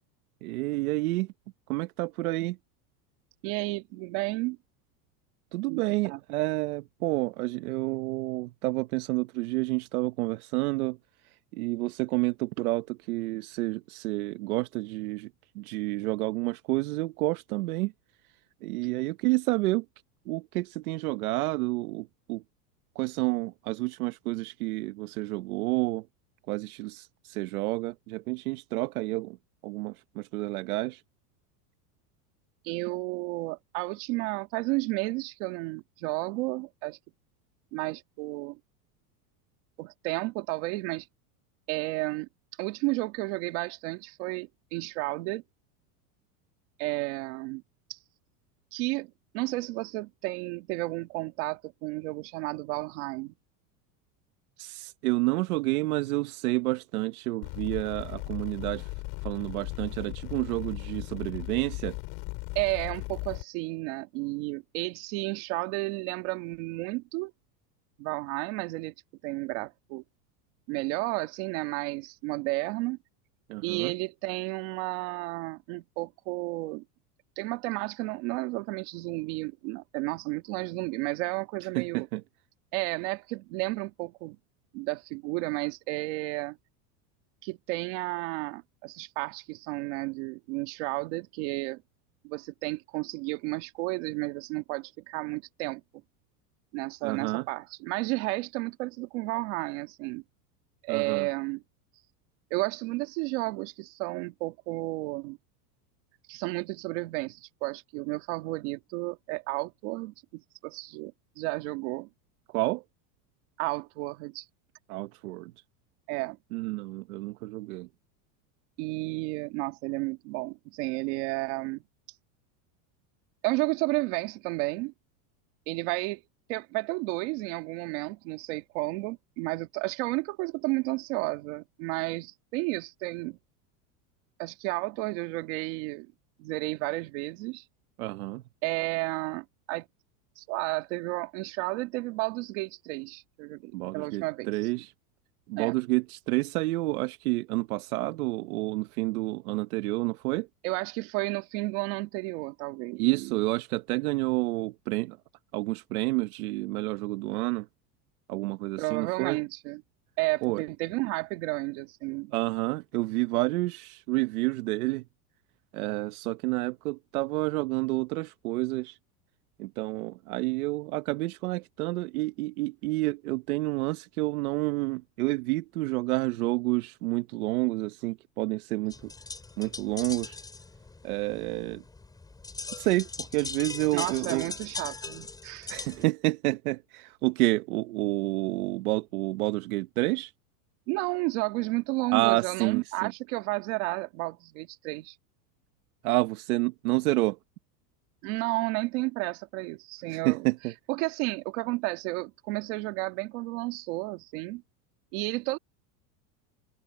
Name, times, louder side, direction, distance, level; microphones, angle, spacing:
voice 1, 0.4-1.3 1.7-2.6 5.5-11.0 11.2-17.9 18.6-19.8 20.3-22.4 22.9-26.1 26.5-29.4 29.6-31.0 54.6-58.9 59.2-62.0 73.5-73.9 81.7-82.2 97.0-97.5 100.9-101.3 112.5-112.8 114.9-115.5 116.5-117.9 138.0-138.4 143.7-144.9 145.5-150.5 153.0-155.2 155.5-157.7 158.3-159.4 160.4-160.6 162.3-165.0 165.7-169.0 169.6-179.1 179.6-180.4 181.0-181.8 182.8-184.5 185.7-190.3 192.1-193.1 196.0-197.4 200.1-200.7, right 21 dB, 70° right, 1.0 m, -29 dB
voice 2, 3.4-4.6 5.7-6.2 18.8-18.9 32.6-37.0 37.7-38.6 39.8-41.1 41.7-42.3 42.6-45.4 46.8-47.6 47.9-48.0 48.7-53.3 62.6-67.3 68.0-68.9 69.2-70.0 70.7-73.0 73.6-76.8 77.4-82.1 82.7-84.4 84.7-86.6 87.4-91.8 92.2-95.8 96.7-100.2 100.8-101.6 102.5-105.4 106.3-112.1 113.6-114.4 116.1-116.4 118.8-121.8 123.4-124.9 125.7-126.2 126.5-133.4 134.4-136.1 136.4-137.6 138.6-139.9 140.4-144.5 145.6-145.7 150.6-153.3 158.8-159.8 160.2-162.3 183.9-185.7 190.9-195.2 198.2-200.5 200.9-204.6 205.1-205.6, right 24 dB, 50° right, 1.9 m, -32 dB
sound 1, 57.4-63.4, left 27 dB, 45° left, 5.5 m, -37 dB
sound 2, 178.9-186.1, left 3 dB, 10° left, 7.4 m, -40 dB
supercardioid pair, 165°, 45 cm